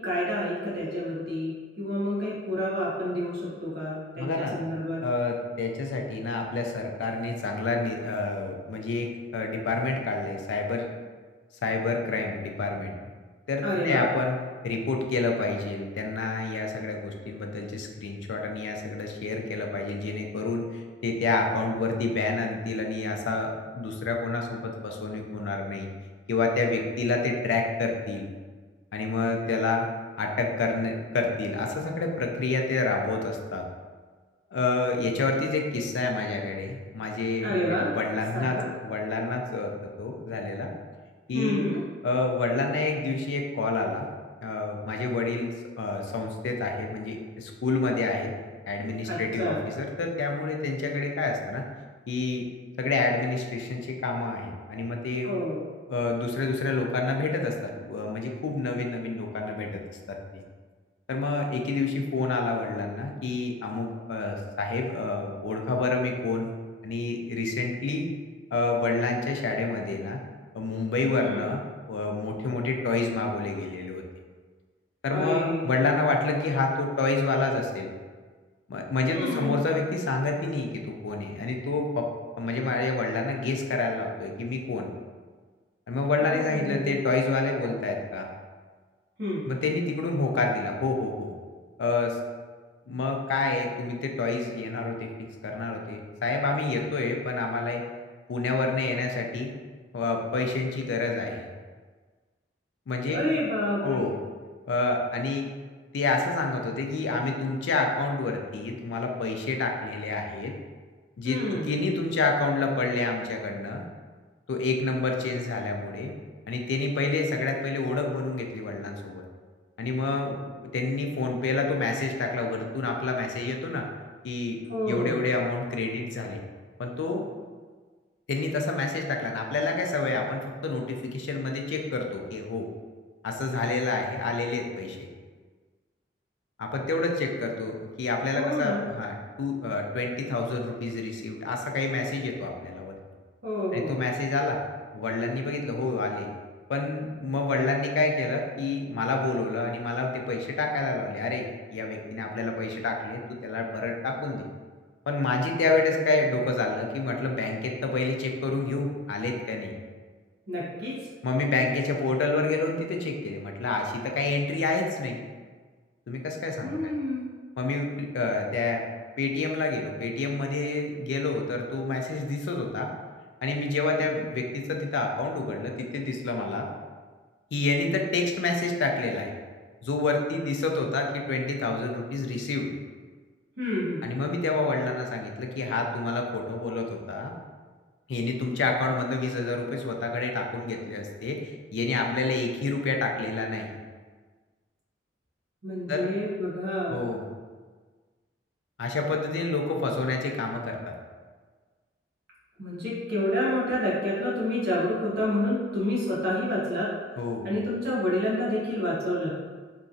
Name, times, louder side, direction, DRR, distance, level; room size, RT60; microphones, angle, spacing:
voice 1, 0.0-5.0 13.6-14.1 37.4-37.9 38.3-38.7 41.3-41.8 49.0-49.6 55.2-55.6 71.1-71.5 75.1-75.8 79.0-79.6 86.2-87.0 89.2-89.5 103.1-104.0 111.2-111.7 124.7-125.2 138.3-138.8 143.4-144.0 160.5-160.9 166.6-167.3 183.6-184.0 195.6-197.1 202.6-206.9 207.4-209.3, left 1 dB, 60° right, -6 dB, 0.8 m, -29 dB
voice 2, 4.2-4.6 5.0-10.9 11.6-12.9 13.5-14.3 14.6-25.9 26.3-28.3 28.9-29.9 30.2-33.6 34.5-38.6 38.8-40.7 41.3-41.7 42.0-44.1 44.4-48.3 48.7-51.6 52.1-52.5 52.8-55.3 55.9-59.8 60.1-60.2 61.1-66.5 66.8-68.1 68.5-70.2 70.5-74.0 75.0-77.9 78.7-82.1 82.4-84.9 85.9-88.3 89.4-91.3 91.8-92.2 92.9-95.1 95.4-97.8 98.3-99.5 99.9-101.5 102.9-103.2 103.8-104.1 104.7-105.5 105.9-110.5 111.2-113.8 114.5-116.1 116.5-119.2 119.8-120.4 120.6-123.9 124.2-124.6 124.9-126.4 126.8-127.3 128.3-132.7 133.2-135.1 136.6-143.0 143.7-144.6 144.9-146.3 146.7-154.5 155.1-159.7 161.2-165.2 166.1-166.9 167.6-168.8 169.2-172.9 173.4-176.7 177.5-179.3 179.8-182.7 184.0-187.3 188.1-193.7 195.9-196.1 196.9-197.2 198.8-201.0 207.2-207.5, left 3 dB, 85° left, 3 dB, 0.4 m, -28 dB
2.9 x 2.5 x 2.4 m, 1.4 s
head